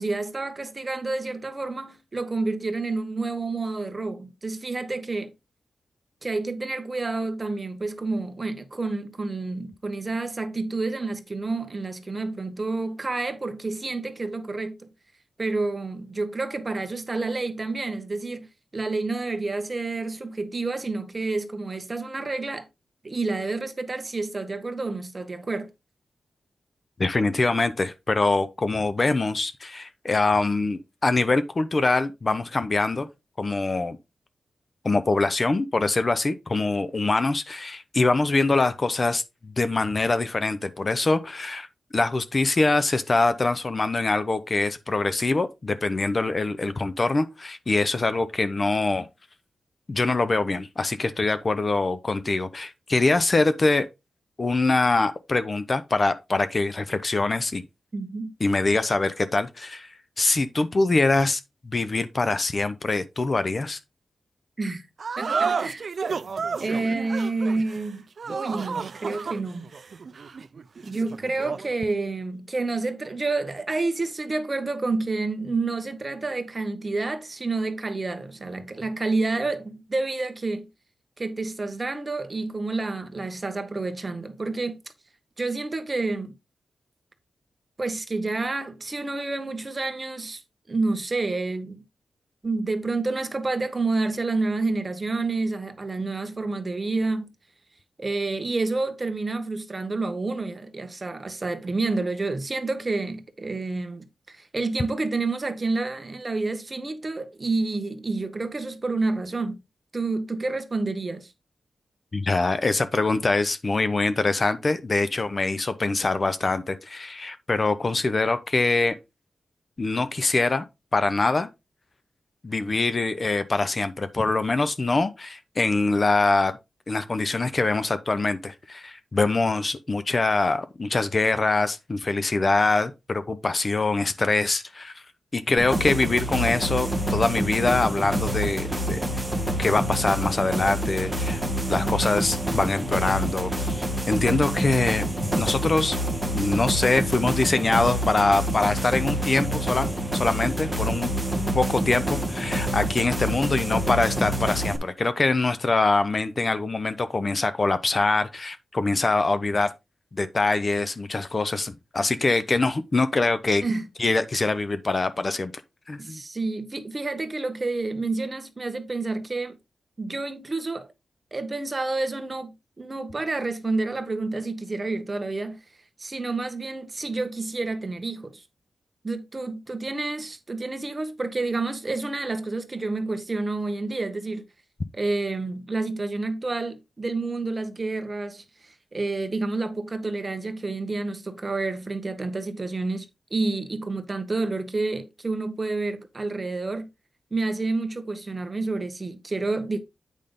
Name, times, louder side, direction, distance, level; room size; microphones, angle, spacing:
voice 1, 0.0-5.3 6.2-14.9 15.4-18.5 18.7-22.7 23.0-25.7 57.9-58.3 64.6-64.9 65.2-65.9 66.6-68.0 68.3-69.7 70.8-80.7 81.2-84.8 85.4-86.4 87.8-90.4 90.7-91.8 92.4-97.3 98.0-109.6 109.9-111.3 163.6-163.9 166.0-169.6 170.0-170.9 171.3-175.6 176.0-178.3 179.0-184.4 184.9-196.9 197.3-199.8, right 3 dB, 30° right, 1.1 m, -29 dB
voice 2, 27.0-33.1 33.4-34.0 34.8-41.7 41.9-49.1 49.9-53.9 54.4-57.6 58.4-59.9 60.2-63.8 112.1-119.0 119.8-120.6 120.9-121.5 122.4-126.5 126.9-135.0 135.3-139.0 139.6-141.4 141.7-145.0 145.4-146.0 146.3-151.1 151.5-159.7 160.1-163.6 164.0-165.5 165.9-166.2, left 3 dB, 35° left, 0.7 m, -24 dB
sound 1, 65.0-71.7, right 5 dB, 55° right, 0.4 m, -31 dB
sound 2, 135.6-154.8, right 1 dB, 5° right, 1.4 m, -27 dB
8.7 x 5.2 x 3.7 m
wide cardioid pair, 125°, 0 cm